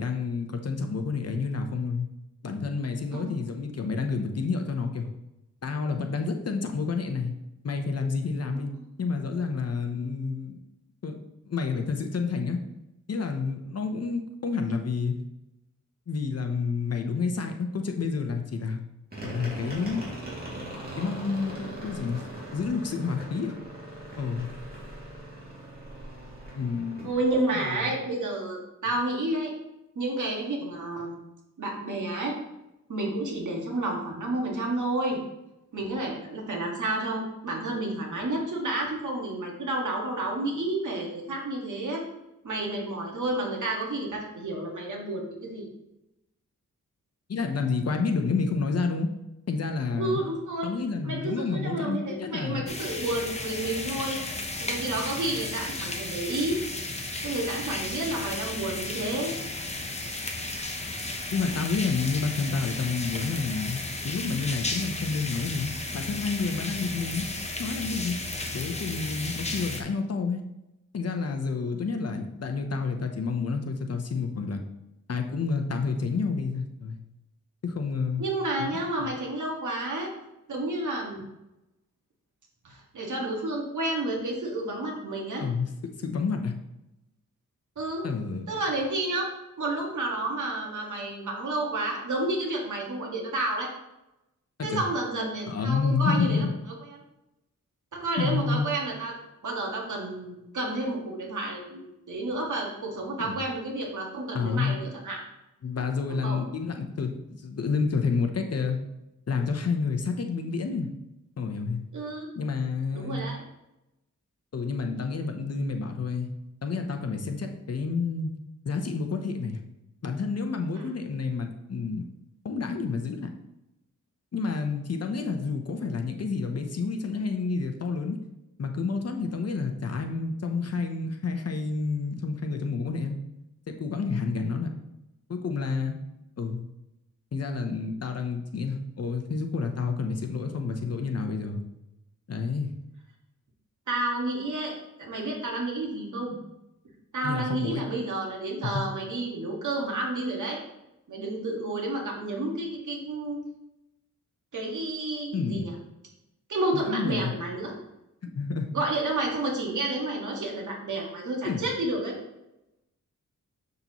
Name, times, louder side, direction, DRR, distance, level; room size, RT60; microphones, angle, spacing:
voice 1, 0.0-2.1 2.4-5.1 5.6-7.3 7.6-8.7 9.0-10.6 11.0-11.2 11.5-12.6 13.1-15.1 16.1-18.8 19.2-20.0 21.0-22.2 22.5-23.6 24.2-24.5 26.5-27.1 27.5-27.7 47.3-49.1 49.5-50.2 50.6-52.6 61.3-67.3 67.6-68.2 68.5-70.4 70.9-74.6 75.1-77.0 77.6-78.2 78.6-79.2 85.4-85.7 86.0-86.5 88.0-88.5 94.6-94.8 95.5-96.5 98.2-98.7 103.2-103.3 104.3-104.7 105.6-108.8 109.3-110.9 111.4-111.8 112.4-113.3 114.5-116.3 116.6-118.3 118.6-119.6 120.0-122.0 122.4-123.3 124.3-128.2 128.6-133.2 133.7-134.7 135.3-136.0 136.4-136.6 137.3-141.6 142.3-142.7 147.2-147.8 148.6-148.8 155.3-155.7 156.7-157.3 158.3-158.7 161.4-161.6, left 4 dB, 50° left, 5 dB, 0.8 m, -29 dB
sound 1, 19.1-27.4, right 1 dB, 30° right, 2.3 m, -40 dB
voice 2, 27.0-29.5 30.0-31.2 31.6-32.4 32.9-35.2 35.7-42.0 42.4-45.7 50.0-50.7 51.0-54.2 54.6-56.6 57.2-59.3 71.6-71.7 78.2-80.1 80.5-81.3 82.6-85.5 87.8-88.1 88.5-89.3 89.6-93.7 94.6-96.5 97.9-99.1 99.4-105.2 106.2-106.4 111.9-112.3 112.9-113.4 120.7-120.9 143.9-146.4 147.1-150.6 151.1-153.4 154.5-155.7 156.5-157.7 158.7-162.2, right 2 dB, 70° right, 0 dB, 1.8 m, -30 dB
sound 2, 52.7-69.8, left 2 dB, 20° left, 0.8 m, -34 dB
6.9 x 6.6 x 3.0 m, 0.92 s
wide cardioid pair, 130°, 32 cm